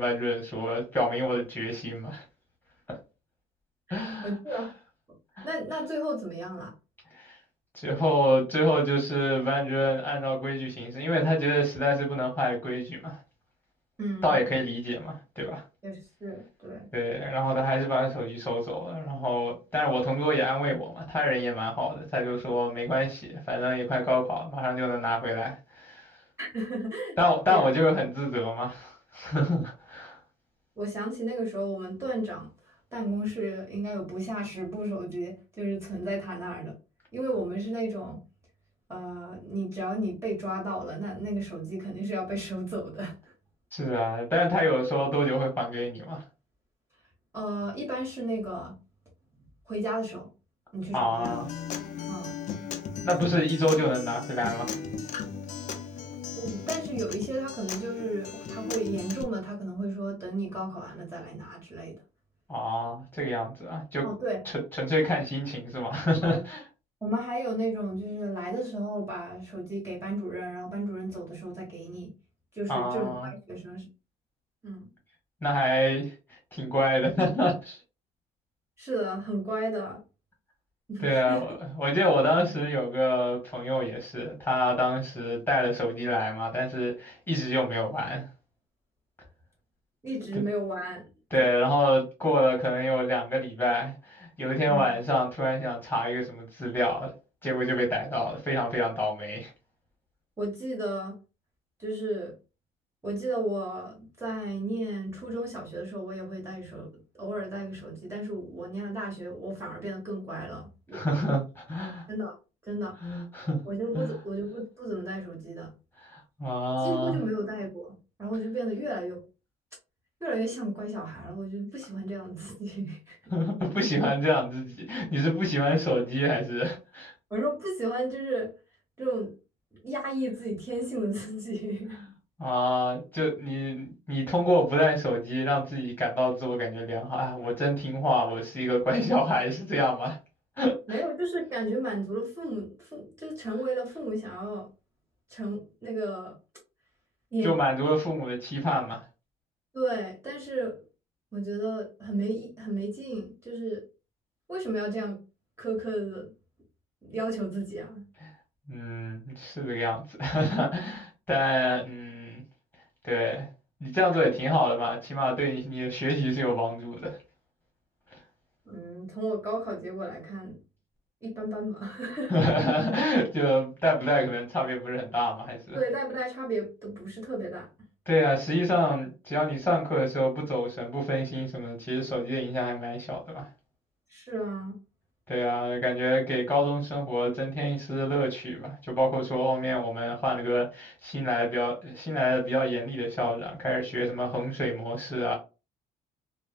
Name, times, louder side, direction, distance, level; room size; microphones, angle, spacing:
voice 1, 0.0-2.2 3.9-4.6 5.4-5.5 7.1-7.4 7.7-13.2 14.2-15.6 16.9-26.1 27.2-30.2 43.7-46.2 50.9-51.5 53.0-54.7 62.5-64.0 64.8-66.6 72.7-73.3 75.4-77.8 81.0-81.5 81.7-88.3 90.3-90.4 91.3-97.1 97.4-99.5 110.9-112.1 113.0-113.6 113.9-114.1 116.0-117.2 123.3-127.1 132.0-132.1 132.4-140.2 140.6-141.0 147.4-149.0 158.2-158.3 158.7-162.4 163.0-163.5 163.8-167.2 172.3-175.8 178.1-183.5 185.3-195.3, equal, 10° left, 1.3 m, -27 dB
voice 2, 3.9-4.7 5.4-6.7 14.0-14.4 15.8-16.9 26.4-27.2 27.5-27.6 30.8-36.8 37.1-38.2 38.9-43.1 47.3-48.8 49.7-50.3 50.7-51.4 52.1-52.4 56.4-62.0 64.0-64.4 66.2-66.5 67.0-72.1 72.5-73.9 74.6-74.9 78.8-80.0 80.9-81.4 90.0-91.0 94.7-94.9 100.4-101.2 101.8-102.3 103.0-106.9 107.2-111.0 112.1-112.4 112.7-113.0 113.6-115.7 116.8-119.2 120.2-123.3 127.3-128.5 129.0-129.3 129.8-132.0 140.9-144.7 145.3-146.3 147.3-147.6 149.7-150.8 151.3-153.8 154.5-155.2 155.6-156.3 157.0-158.0 168.7-170.6 171.2-172.4 175.7-177.7 184.1-184.8, right 1 dB, 15° right, 1.2 m, -33 dB
Acoustic guitar, 51.2-59.2, left 7 dB, 45° left, 0.5 m, -37 dB
3.3 x 2.1 x 2.2 m
cardioid pair, 110°, 17 cm